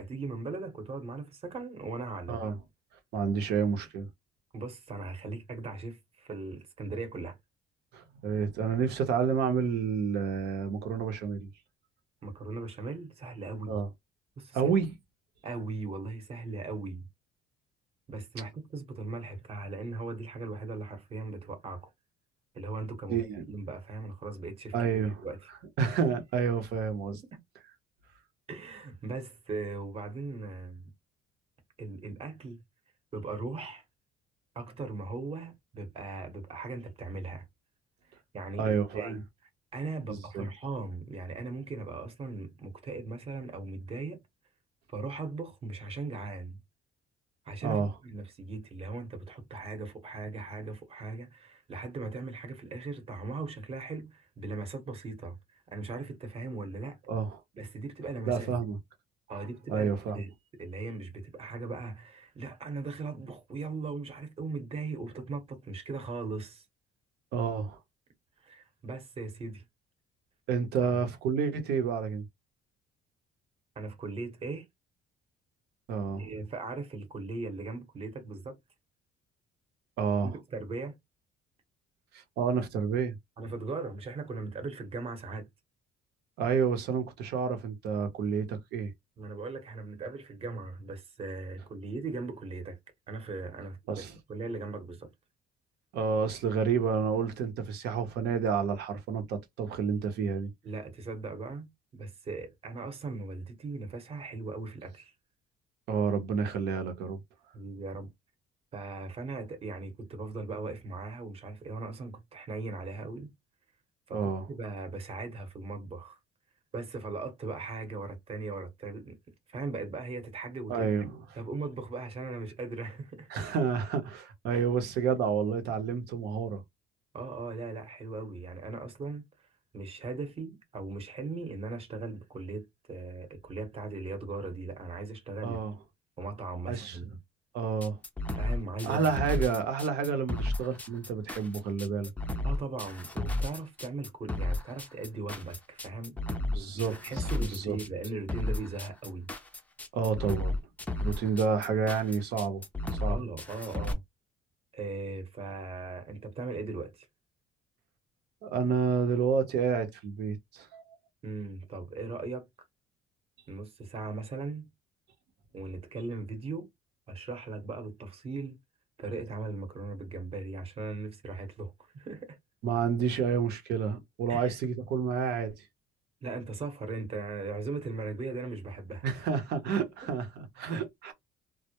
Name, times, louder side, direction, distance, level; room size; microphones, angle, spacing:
voice 1, 0.0-2.4 4.5-7.4 12.2-13.8 14.4-14.7 15.4-17.1 18.1-21.9 22.5-23.2 23.5-25.5 28.5-30.9 31.8-32.6 33.1-33.8 34.5-37.5 38.1-39.2 39.7-44.2 44.9-46.6 47.4-57.0 57.5-58.6 59.3-59.9 60.1-60.3 60.6-66.6 68.4-69.6 70.9-71.1 73.8-74.7 76.2-78.6 80.2-81.0 83.4-85.5 89.2-92.8 93.1-94.0 94.3-95.1 100.6-105.1 107.5-108.1 108.7-113.3 114.1-116.2 116.7-119.2 119.5-120.9 121.3-123.3 124.5-124.6 127.1-129.5 129.7-135.6 136.2-137.1 138.3-139.1 142.4-146.2 146.7-149.3 153.0-154.0 154.7-157.1 161.2-162.5 163.5-164.7 165.5-166.7 167.1-168.6 169.0-172.4 174.3-174.6 176.2-179.1 180.0-180.1, right 3 dB, 35° right, 0.8 m, -39 dB
voice 2, 3.1-4.1 7.9-11.5 13.7-13.9 14.5-15.0 23.1-23.4 24.7-25.2 25.8-27.1 38.6-39.2 40.1-40.5 47.6-47.9 57.1-57.4 58.3-58.8 59.3-60.2 67.3-67.8 70.5-72.2 75.9-76.3 80.0-80.3 82.4-83.2 86.4-88.9 93.9-94.1 95.9-100.5 105.9-107.2 114.1-114.4 120.7-121.2 123.3-126.6 135.4-135.7 136.7-137.0 137.5-138.0 138.8-142.1 146.5-147.8 149.9-150.6 151.0-152.6 152.9-153.2 158.4-161.0 172.6-175.5 179.0-181.1, right 6 dB, 75° right, 0.7 m, -30 dB
sound 1, 137.8-153.9, left 2 dB, 10° left, 0.4 m, -33 dB
2.1 x 2.0 x 2.8 m
cardioid pair, 110°, 17 cm